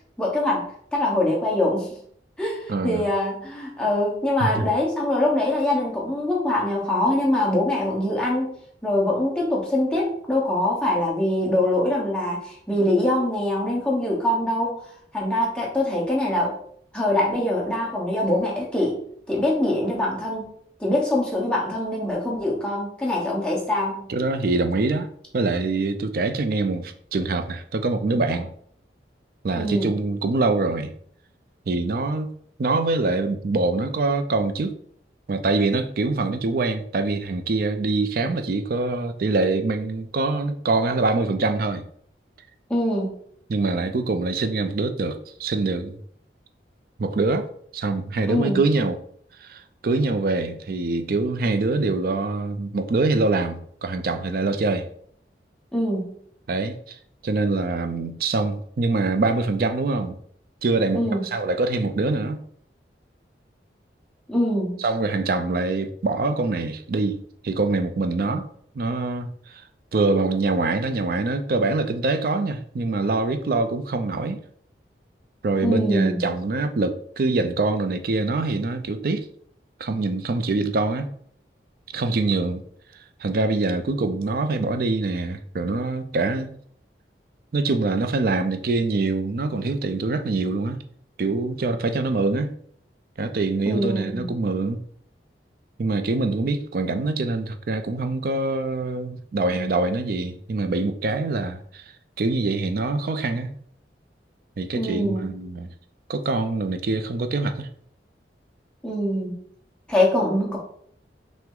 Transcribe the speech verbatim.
vượt kế hoạch, chắc là hồi để qua dụng. Thì, Ừm. ờ, ừ, nhưng Ô mà kê. đấy, xong rồi lúc đấy là gia đình cũng vất vả nghèo khó nhưng mà bố mẹ vẫn giữ ăn, rồi vẫn tiếp tục sinh tiếp, đâu có phải là vì đổ lỗi rằng là vì lý do nghèo nên không giữ con đâu. Thành ra cái tôi thấy cái này là thời đại bây giờ đa phần là do bố mẹ ích kỷ, chỉ biết nghĩ đến cho bản thân, chỉ biết sung sướng cho bản thân nên mới không giữ con. Cái này thì ông thấy sao? Cái đó thì đồng ý đó. Với lại tôi kể cho nghe một trường hợp nè, tôi có một đứa bạn là chơi Ừ. chung cũng lâu rồi, thì nó nó với lại bồ nó có con trước, mà tại vì nó kiểu phần nó chủ quan, tại vì thằng kia đi khám là chỉ có tỷ lệ mang có con á là ba mươi phần trăm thôi, Ừ. nhưng mà lại cuối cùng lại sinh ra một đứa, được sinh được một đứa, xong hai đứa mới cưới Ừ. nhau. Cưới nhau về thì kiểu hai đứa đều lo, một đứa thì lo làm còn thằng chồng thì lại lo chơi. Ừ. Đấy, cho nên là xong, nhưng mà ba mươi phần trăm đúng không, chưa đầy một năm Ừ. sau lại có thêm một đứa nữa, Ừ. xong rồi thằng chồng lại bỏ con này đi, thì con này một mình nó nó vừa vào nhà ngoại, nó nhà ngoại nó cơ bản là kinh tế có nha, nhưng mà lo riết lo cũng không nổi, rồi bên nhà Ừ. chồng nó áp lực cứ giành con rồi này kia, nó thì nó kiểu tiếc, không nhìn không chịu giành con á, không chịu nhường, thành ra bây giờ cuối cùng nó phải bỏ đi nè, rồi nó cả, nói chung là nó phải làm này kia nhiều, nó còn thiếu tiền tôi rất là nhiều luôn á, kiểu cho phải cho nó mượn á, cả tiền người yêu tôi nè nó Ừ. cũng mượn, nhưng mà kiểu mình cũng biết hoàn cảnh nó cho nên thật ra cũng không có đòi đòi nó gì, nhưng mà bị một cái là kiểu như vậy thì nó khó khăn á, vì cái chuyện mà Ừ. có con đồ này kia không có kế hoạch á. Ừ. Thế cũng, cũng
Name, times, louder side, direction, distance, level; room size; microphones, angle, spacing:
voice 1, 0.2-1.9 2.4-8.5 8.8-14.7 15.1-16.5 16.9-19.0 19.3-20.4 20.8-24.1 29.6-30.0 42.7-43.2 48.3-48.6 55.7-56.2 60.9-61.2 64.3-64.8 75.6-76.2 93.6-94.3 104.7-105.3 108.8-109.4 109.9-110.6, left 1 dB, 5° left, 1.0 m, -23 dB
voice 2, 2.7-3.1 4.4-4.7 24.1-25.1 25.3-28.5 29.4-30.9 31.7-32.3 32.6-34.7 35.3-41.9 43.5-46.0 47.0-47.5 47.7-49.0 49.4-54.9 56.5-57.0 57.2-60.2 60.6-62.4 64.8-68.5 68.8-69.6 69.9-74.4 75.4-79.2 79.8-81.1 81.9-82.6 83.2-86.5 87.5-90.8 91.2-92.5 93.2-94.8 95.8-101.8 102.2-103.5 104.6-105.7 106.1-107.7, right 3 dB, 55° right, 0.4 m, -24 dB
5.7 x 2.1 x 3.7 m
head